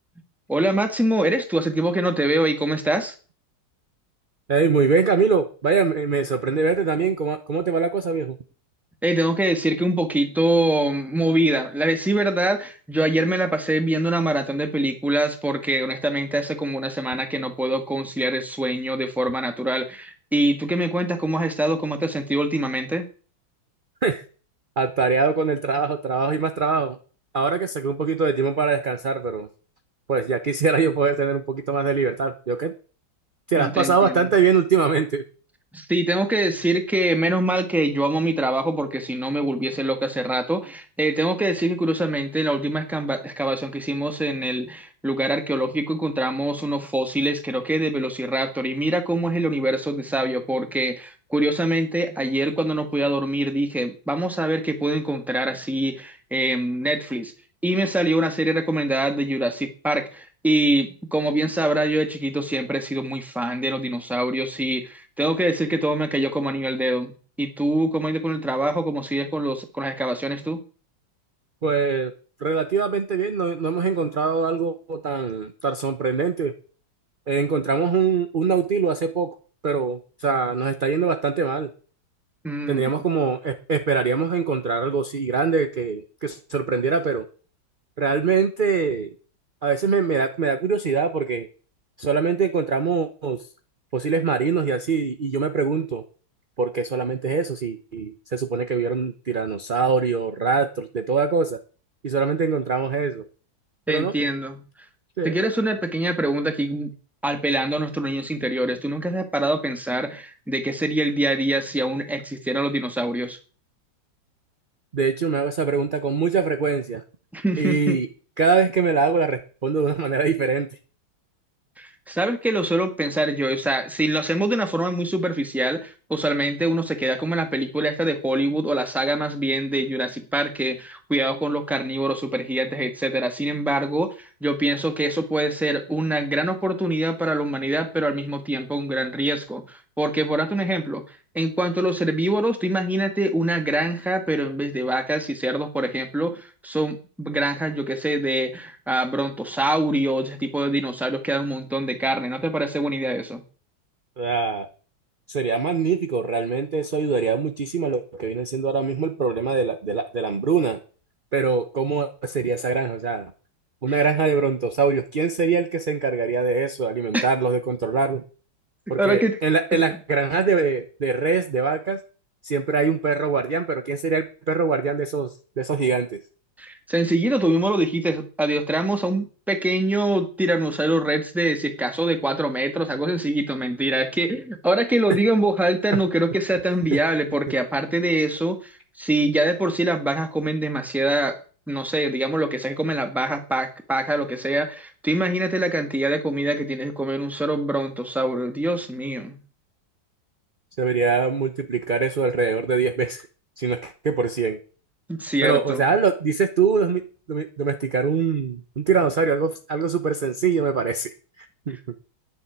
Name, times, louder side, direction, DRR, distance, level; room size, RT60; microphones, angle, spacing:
voice 1, 0.5-3.1 9.0-23.1 33.6-34.2 35.7-57.3 57.6-70.6 82.4-82.9 103.9-104.6 105.2-106.9 107.2-113.4 117.3-118.0 121.8-153.4 163.9-164.0 167.1-167.2 169.0-169.4 169.7-169.8 176.6-191.3 191.7-199.4 205.1-205.8 211.7-211.8, right 1 dB, ahead, 7 dB, 1.5 m, -24 dB
voice 2, 4.5-8.4 24.0-24.2 24.8-27.0 27.3-29.5 30.1-32.7 33.5-35.2 71.6-72.1 72.4-76.5 77.3-79.3 79.6-81.7 82.7-87.2 88.0-89.1 89.6-91.5 92.0-93.4 93.9-96.0 96.6-101.6 102.0-103.3 103.9-104.1 105.2-105.4 114.9-117.0 117.6-118.1 118.4-120.7 154.2-154.7 155.3-160.8 161.3-163.3 163.8-168.2 168.9-172.0 172.4-176.2 186.9-187.0 200.8-203.3 203.6-204.6 205.4-207.0 207.3-211.8, right 5 dB, 40° right, 9 dB, 0.7 m, -23 dB
10.5 x 7.5 x 9.3 m, 0.39 s
omnidirectional pair, 2.2 m